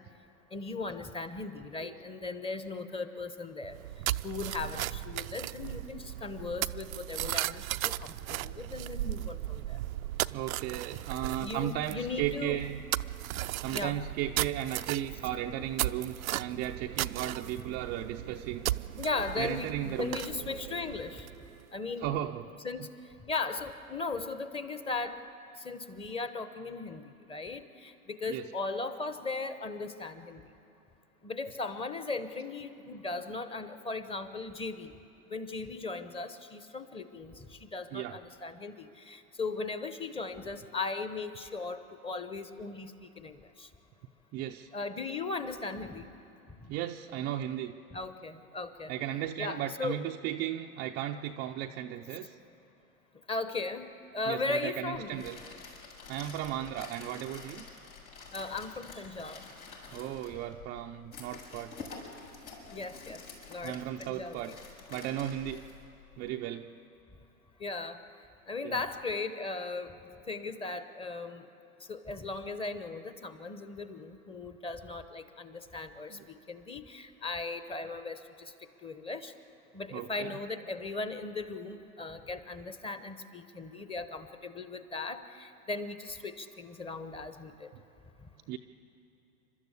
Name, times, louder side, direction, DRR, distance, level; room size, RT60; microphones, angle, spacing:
voice 1, 0.5-3.8 4.2-9.8 11.4-12.6 13.7-13.9 19.0-21.3 21.7-22.1 22.6-22.9 23.3-25.3 25.6-30.4 31.2-34.9 35.3-43.7 44.7-46.0 47.9-48.9 49.4-50.0 53.3-55.2 58.3-59.4 62.7-64.6 67.6-68.0 68.5-69.9 70.3-71.4 71.9-78.5 78.8-79.3 79.7-87.7 88.2-88.3, left 3 dB, 15° left, 10 dB, 0.9 m, -37 dB
sound 1, 3.7-21.6, right 14 dB, 75° right, 0.6 m, -36 dB
voice 2, 10.3-12.8 13.6-18.6 19.4-20.2 22.0-22.5 28.3-28.4 37.9-38.2 44.3-44.7 46.7-47.7 48.9-52.4 54.3-55.4 56.1-57.6 59.9-61.7 63.6-64.5 64.9-65.6 66.2-66.7 68.6-68.8 76.1-76.2 79.9-80.4 88.5-88.6, right 12 dB, 25° right, 2 dB, 0.5 m, -35 dB
sound 2, 54.9-66.3, left 4 dB, 80° left, 7.0 m, -49 dB
29.0 x 13.0 x 8.3 m, 3.0 s
hypercardioid pair, 120°, 43 cm